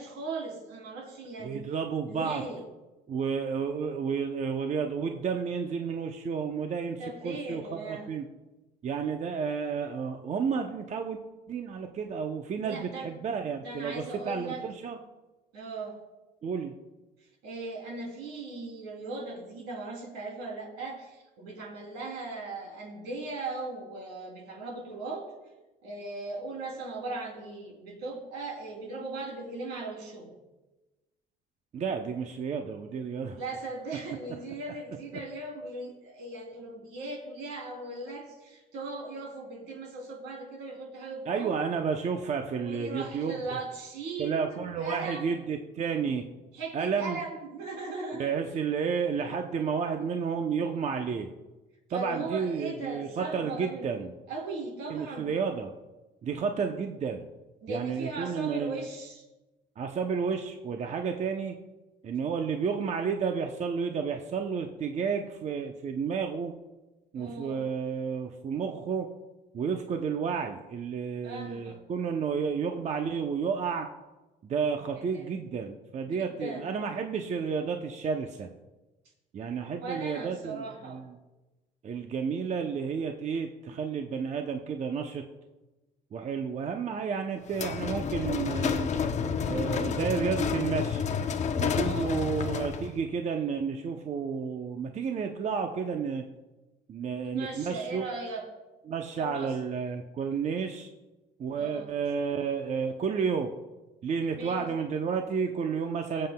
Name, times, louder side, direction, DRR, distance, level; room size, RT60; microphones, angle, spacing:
voice 1, 0.0-1.6 2.0-2.6 7.0-8.1 12.6-13.1 13.6-14.6 15.5-16.0 17.2-25.3 25.8-30.4 33.2-41.5 42.6-45.3 46.5-48.3 51.9-53.9 54.3-55.3 57.6-59.2 67.1-67.7 71.2-71.8 74.9-75.3 76.0-76.8 79.8-81.0 91.8-92.1 97.3-98.4 99.2-99.5 101.5-101.9 104.3-104.7, right 3 dB, 85° right, -1 dB, 3.1 m, -38 dB
voice 2, 1.4-2.4 3.1-8.2 8.8-11.2 11.5-15.0 16.4-16.7 31.7-33.4 41.3-43.6 44.2-46.2 46.7-47.2 48.2-51.3 51.9-54.1 54.9-55.8 56.2-57.3 57.7-58.8 59.8-61.6 62.0-66.5 67.1-69.1 69.5-73.9 74.4-78.5 79.3-81.2 81.8-85.2 86.1-88.9 89.4-91.0 91.6-96.2 96.9-98.1 98.9-100.9 101.4-103.5 104.0-106.3, right 6 dB, 45° right, 5 dB, 0.7 m, -31 dB
sound 1, 87.5-93.0, left 6 dB, 45° left, 0.7 m, -30 dB
20.5 x 7.6 x 2.2 m, 1.1 s
cardioid pair, 110°, 17 cm